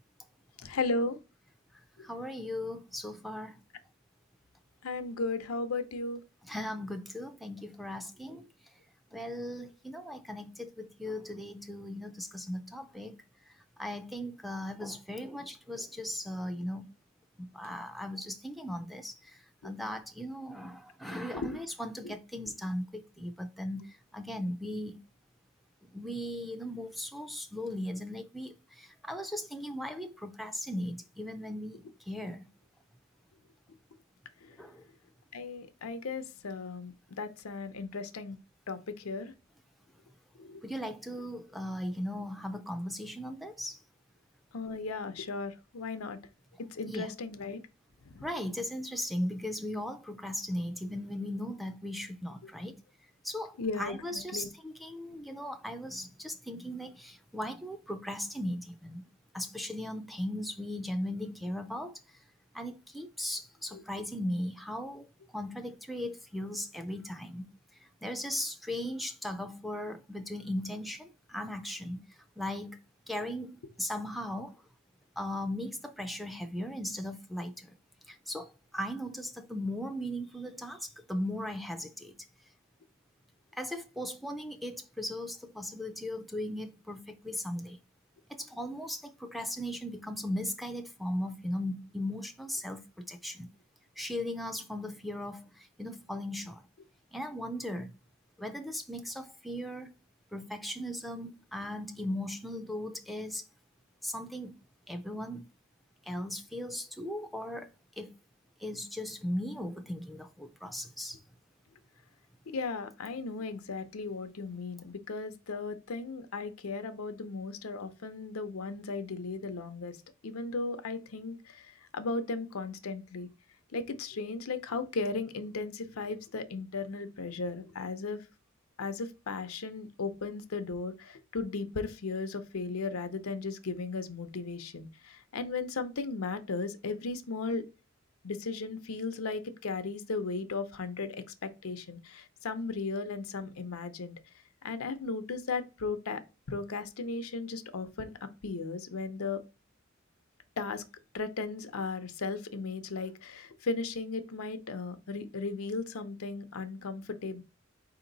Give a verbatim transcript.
Hello, How are you so far? I'm good. How about you? I'm good too. Thank you for asking. Well, you know, I connected with you today to, you know, discuss on the topic. I think uh, I was very much, it was just, uh, you know, uh, I was just thinking on this uh, that, you know, we always want to get things done quickly, but then again, we we you know move so slowly as in like we I was just thinking why we procrastinate even when we care. I I guess um, that's an interesting topic here. Would you like to uh, you know have a conversation on this? Uh, yeah, sure. Why not? It's Yeah. interesting, right? Right, it's interesting because we all procrastinate even when we know that we should not, right? So Yes, I was just exactly. thinking, you know, I was just thinking like, why do we procrastinate even, especially on things we genuinely care about? And it keeps surprising me how contradictory it feels every time. There's this strange tug of war between intention and action, like caring somehow uh, makes the pressure heavier instead of lighter. So I notice that the more meaningful the task, the more I hesitate, as if postponing it preserves the possibility of doing it perfectly someday. It's almost like procrastination becomes a misguided form of, you know, emotional self-protection, shielding us from the fear of, you know, falling short. And I wonder whether this mix of fear, perfectionism, and emotional load is something everyone else feels too, or if it's just me overthinking the whole process. Yeah, I know exactly what you mean because the thing I care about the most are often the ones I delay the longest, even though I think about them constantly. Like it's strange like how caring intensifies the internal pressure as if as if passion opens the door to deeper fears of failure rather than just giving us motivation. And when something matters, every small decision feels like it carries the weight of one hundred expectation, some real and some imagined. And I've noticed that prota- procrastination just often appears when the task threatens our self image, like finishing it might uh, re- reveal something uncomfortable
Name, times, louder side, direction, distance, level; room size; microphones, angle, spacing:
voice 1, 0.6-1.2 2.0-2.1 4.8-6.2 19.6-19.7 21.3-21.6 22.0-22.1 34.4-34.5 35.3-38.4 38.7-39.3 40.4-40.6 44.5-46.2 46.7-47.6 48.1-48.3 53.6-54.5 63.7-63.8 112.5-120.0 120.2-123.3 123.7-128.2 128.8-137.6 138.2-144.2 144.6-146.2 146.5-149.4 150.6-150.8 151.1-157.4, left 3 dB, 90° left, 0.6 m, -36 dB
voice 2, 2.0-3.6 6.4-8.5 9.1-13.2 13.5-16.9 17.4-25.0 25.9-32.4 34.6-34.8 40.6-43.8 46.9-47.1 48.2-52.8 53.2-59.0 59.3-62.0 62.5-65.1 65.3-67.5 68.0-72.0 72.4-72.8 73.1-74.6 75.2-77.8 78.1-82.2 83.5-87.8 88.3-92.8 93.1-93.5 94.0-96.6 97.1-97.9 98.4-99.9 100.3-103.5 104.0-104.6 104.9-105.5 106.1-107.7 108.0-108.1 108.6-111.2, left 1 dB, ahead, 0.3 m, -38 dB
4.5 x 2.9 x 3.9 m
head